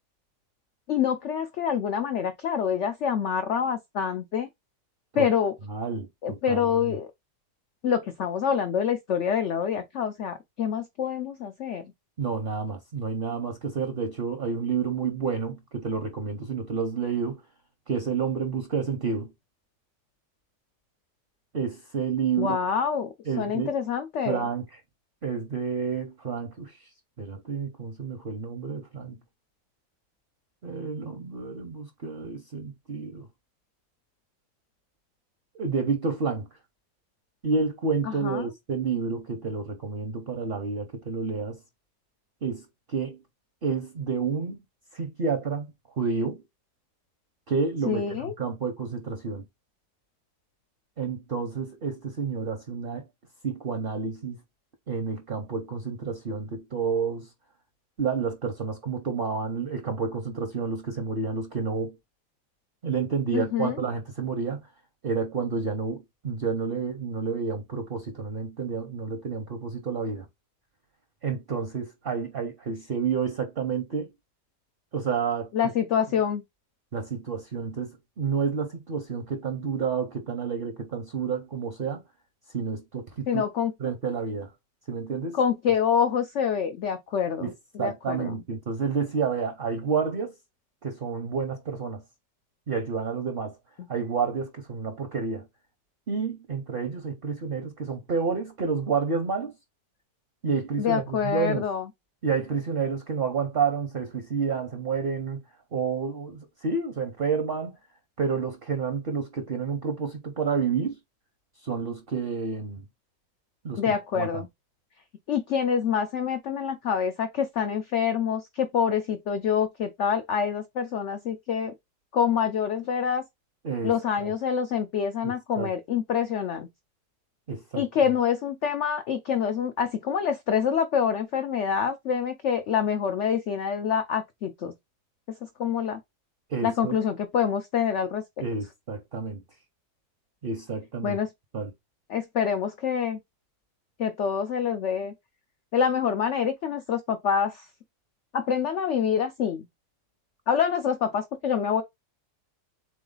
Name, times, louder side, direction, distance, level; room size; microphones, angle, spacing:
voice 1, 0.9-4.5 5.1-5.5 6.2-7.1 7.8-11.8 22.4-23.1 23.4-24.4 38.0-38.5 47.9-48.3 63.3-63.8 75.5-76.4 83.3-83.7 85.3-88.3 100.8-101.8 113.8-114.5 115.3-121.7 122.1-123.2 123.8-126.7 127.8-134.7 135.6-136.0 136.6-138.2 141.0-141.3 142.1-143.2 144.0-145.1 145.7-147.7 148.3-149.7 150.5-151.8, left 7 dB, 90° left, 0.6 m, -26 dB
voice 2, 5.7-7.0 12.2-17.4 17.9-19.3 21.5-22.6 23.3-23.7 24.2-24.6 25.2-26.8 27.2-29.2 30.6-33.3 35.5-36.5 37.4-41.6 42.4-43.2 43.6-44.6 44.9-45.7 46.0-46.4 47.5-49.4 51.0-53.0 53.4-54.4 54.9-57.3 58.0-62.0 62.8-64.6 65.0-70.2 71.2-74.1 74.9-75.5 76.9-82.0 82.5-83.4 83.8-84.5 84.9-85.4 87.4-87.5 87.8-90.3 90.8-92.0 92.7-93.6 93.9-95.5 96.1-99.5 100.4-101.7 102.2-105.4 105.7-107.8 108.2-111.0 111.6-112.8 113.6-113.8 114.1-114.4 123.6-124.3 125.2-125.7 127.5-127.9 136.5-137.0 138.4-139.4 140.4-141.2 141.5-141.7, right 5 dB, 50° right, 0.7 m, -29 dB
3.8 x 3.1 x 3.8 m
omnidirectional pair, 1.8 m